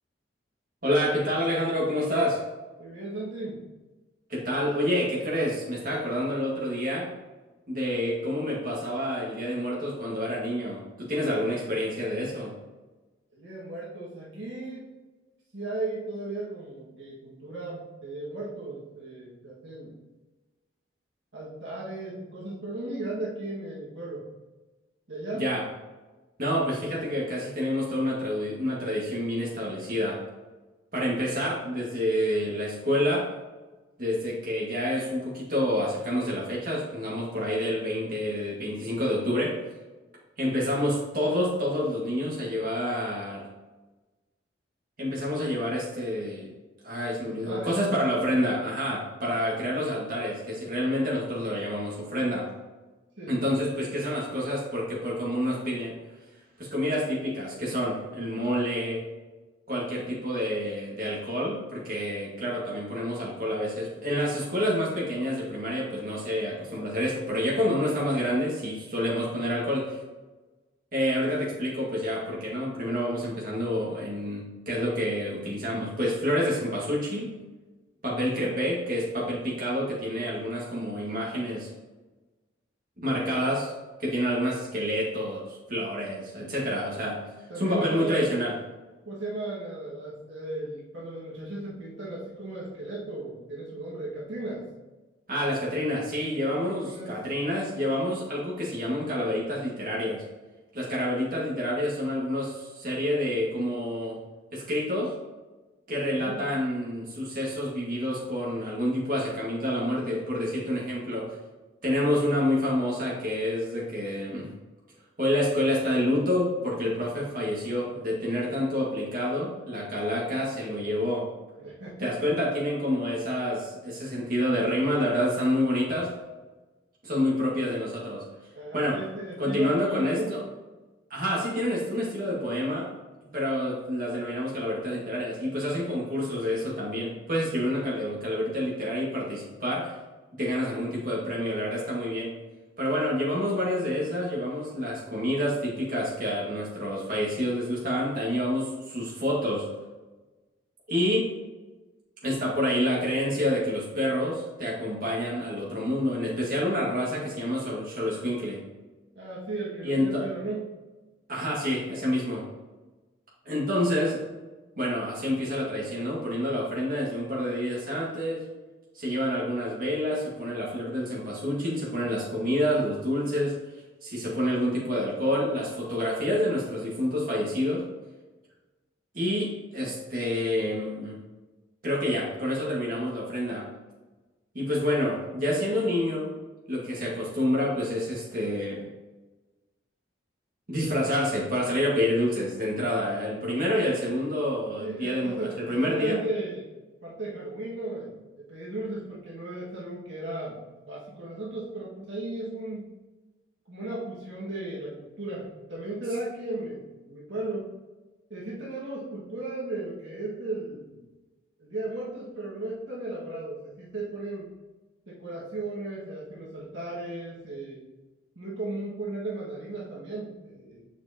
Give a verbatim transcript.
Hola, ¿qué tal Alejandro? ¿Cómo estás? Muy bien, Santi. ¿Qué tal? Oye, ¿qué crees? Me estaba acordando el otro día de cómo me pasaba el Día de Muertos cuando era niño. ¿Tú tienes alguna experiencia de eso? El Día de Muertos. Aquí sí hay todavía como que cultura de Día de Muertos. Eh, se hacen altares y cosas, pero no es muy grande aquí en, en mi pueblo. ¿Y allá? Ya. No, pues fíjate que casi tenemos toda una, tradu- una tradición bien establecida. Para empezar, desde la escuela, desde que ya es un poquito acercándose la fecha, supongamos por ahí del veinte, veinticinco de octubre, empezamos todos, todos los niños a llevar. Empezamos a llevar este, ay, se me olvidó, cosas Tamales. para la ofrenda, ajá, para crear los altares, que si realmente nosotros lo llamamos ofrenda. Sí. Entonces, pues, ¿qué son las cosas? Porque por común nos piden, pues, comidas típicas, que son el mole, cualquier tipo de, de alcohol, porque, claro, también ponemos alcohol a veces. En las escuelas más pequeñas de primaria, pues, no se acostumbra a hacer eso, pero ya cuando uno está más grande, sí solemos poner alcohol. Eh, ahorita te explico, pues ya, ¿por qué no? Primero vamos empezando en qué es lo que utilizamos. Pues flores de cempasúchil, papel crepé, que es papel picado que tiene algunas como imágenes marcadas, que tiene algunos esqueletos, flores, etcétera. O sea, es un También papel muy los, tradicional. ¿cómo se llaman? La- la- Las, el- cuando las muchachas se pintan así como de esqueleto, tiene su nombre, Catrinas. Ah, las Catrinas, sí, llevamos Ándale. Catrinas, llevamos algo que se llaman calaveritas literarias. Las calaveritas literarias son algunos serie de como escritos que Ujú. relatan sucesos vividos con algún tipo de acercamiento a la muerte. Por decirte un ejemplo, tenemos una muy famosa que es de que mm, hoy la escuela está de luto porque el profe falleció de tener tanto aplicado, la calaca se lo llevó. ¿Te das cuenta? Tienen como esas, ese sentido de rima, la verdad están muy bonitas, son muy propias de nosotros. Bueno, Así este estilo continuando con poema. esto. Ajá, sí tienen est- un estilo de poema, pero las denominamos calaveritas literarias. Y pues hacen concursos de eso también. Puedes escribir una cala- calaverita literaria y participar, y te ganas algún tipo de premio, la verdad está muy bien. Pero bueno, llevamos varias de esas, llevamos las comidas típicas que a nuestros fallecidos les gustaban, también llevamos sus fotos. Y está por ahí la creencia de que los perros te acompañan al otro mundo, en especial una raza que se llama Xolo- Xoloscuincle. Ah, sí, el que Y tiene ento- pelo, ¿no? Ajá, sí, ese mismo. Entonces, bueno, así empieza la tradición, ¿no? Poniendo la ofrenda desde un par de días antes, se llevan algunas velas, se pone la flor del cempasúchil, se ponen las comidas, los dulces, si se pone algún tipo de alcohol, las fotografías de nuestros difuntos fallecidos y este, creo que ya, con eso terminamos la ofrenda. Y pues bueno, ya siendo niño, lo que se acostumbra pues es este disfrazarse para salir a pedir dulces de entrada. El primero y el segundo Sí, día de, eso, el primer eso es día. de parte de Halloween, ¿no? De, de pedir dulces porque no es algo que era básico en nosotros, pero pues ahí es un, como una fusión de la cultura. También se da aquí en, en- en mi pueblo. Eh, sí tenemos cultura de lo que es el, el Día de Muertos, pero no es tan elaborado. O sea, sí se ponen decoraciones, se hacen los altares, eh, muy común ponerle mandarinas también. eh,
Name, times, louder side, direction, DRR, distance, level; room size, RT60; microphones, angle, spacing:
voice 1, 0.8-2.4 4.3-7.1 7.7-12.5 25.3-25.6 26.4-30.2 30.9-33.3 34.0-39.6 40.4-43.5 45.0-46.5 46.8-52.5 53.3-55.9 56.6-59.0 59.7-70.0 70.9-77.3 78.0-81.7 83.0-83.7 84.0-85.4 85.7-87.2 87.6-88.5 95.3-100.2 100.7-104.2 104.5-105.1 105.9-111.3 111.8-114.5 115.2-121.3 122.0-126.1 127.0-128.2 128.7-129.0 129.4-130.4 131.1-132.9 133.3-139.9 140.4-142.4 142.8-149.7 150.9-151.3 152.2-158.6 159.8-160.2 161.3-162.5 163.5-164.2 164.8-168.5 168.9-173.6 174.0-177.8 179.1-181.2 181.8-183.7 184.5-186.3 186.7-188.8 190.7-196.2, left 1 dB, 45° right, -5 dB, 2.0 m, -28 dB
voice 2, 2.8-3.6 13.3-14.9 15.5-20.0 21.3-24.3 25.1-25.5 47.3-47.8 53.2-53.4 78.3-78.5 83.2-83.6 87.5-88.3 89.1-94.6 96.4-97.1 106.1-106.4 121.6-122.3 128.6-130.4 159.2-160.7 194.8-196.7 197.0-202.9 203.7-207.7 208.3-211.0 211.6-214.5 215.1-217.8 218.4-220.8, right 2 dB, 75° right, -6 dB, 1.9 m, -36 dB
7.2 x 6.0 x 2.9 m, 1.2 s
head